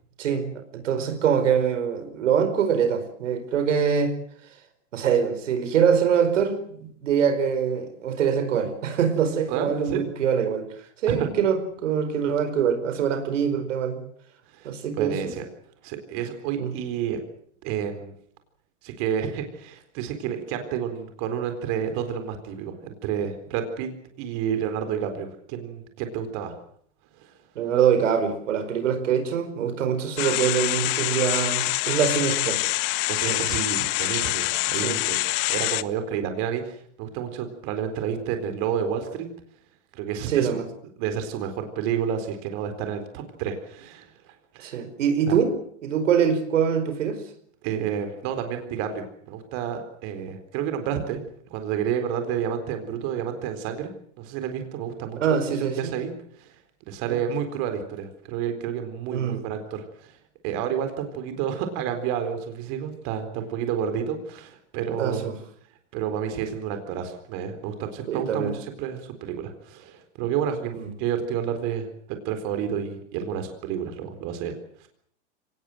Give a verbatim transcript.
Sí, entonces como que lo banco caleta. Eh, creo que, no sé, si eligiera ser un actor, diría que me gustaría ser Cohen. No sé, como ¿Ah? algo muy ¿Sí? piola igual. Sí, ¿por qué no? Como que lo banco igual. Hace buenas películas igual. No sé qué decir. Buenísimo. Sí, es, hoy, Mm. y eh, sí que tú dices que quedarte con, con uno entre dos de los más típicos, entre Brad Pitt y Leonardo DiCaprio. ¿Quién, quién te gustaba? Leonardo DiCaprio, por las películas que ha hecho, me gusta mucho su papel en Isla, Isla Siniestra. Ese, sí, buenísimo, Sí, buenísimo. Era como Dios creí. También a mí me gusta mucho, probablemente la viste en El Lobo de Wall Street. Creo que es de sí, su- también. debe ser su mejor película, si es que no, de estar en el top tres. Sí. ¿Y, y tú? ¿Y tú cuál, el, cuál prefieres? No, también DiCaprio. Me gusta, eh, creo que nombraste, cuando te quería acordar de Diamante en Bruto, de Diamante en Sangre. No sé si lo has visto, me gusta mucho la Ah, sí, actuación sí, que hace sí. ahí. Le sale muy cruda la historia. Creo que, creo que es muy, muy buen Mm, actor. Eh, ahora igual está un poquito, ha cambiado algo su físico, está, está un poquito gordito, ah, sí. pero, pero para mí sigue siendo un actorazo. Me, me gusta, me Sí, gusta mucho también. siempre sus películas. Pero qué bueno, Joaquín, Mm. qué divertido hablar de, de actores favoritos y, y algunas de sus películas, lo, lo pasé bien.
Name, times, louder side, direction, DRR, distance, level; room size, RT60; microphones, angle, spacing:
voice 1, 0.2-4.1 4.9-10.7 11.0-14.0 14.6-15.3 16.6-16.7 27.5-32.6 33.3-33.4 34.7-35.0 40.3-40.7 44.6-45.5 45.8-47.2 55.2-55.8 57.1-57.2 59.1-59.4 65.0-65.4 68.1-68.5 70.7-70.9, right 7 dB, 85° right, 7 dB, 5.0 m, -24 dB
voice 2, 9.5-10.0 11.1-11.3 14.5-15.4 15.8-17.2 17.6-18.1 18.8-23.9 24.2-26.6 27.2-27.4 33.1-35.2 35.5-39.3 39.9-40.6 41.0-44.8 45.3-45.4 47.6-51.2 51.5-53.9 54.2-56.6 56.9-60.2 60.4-65.3 65.9-71.9 72.2-74.9, right 8 dB, 45° right, 7 dB, 4.2 m, -30 dB
sound 1, 30.2-35.8, left 21 dB, 50° left, 1.1 m, -25 dB
24.5 x 19.0 x 7.8 m, 0.63 s
supercardioid pair, 135°, 36 cm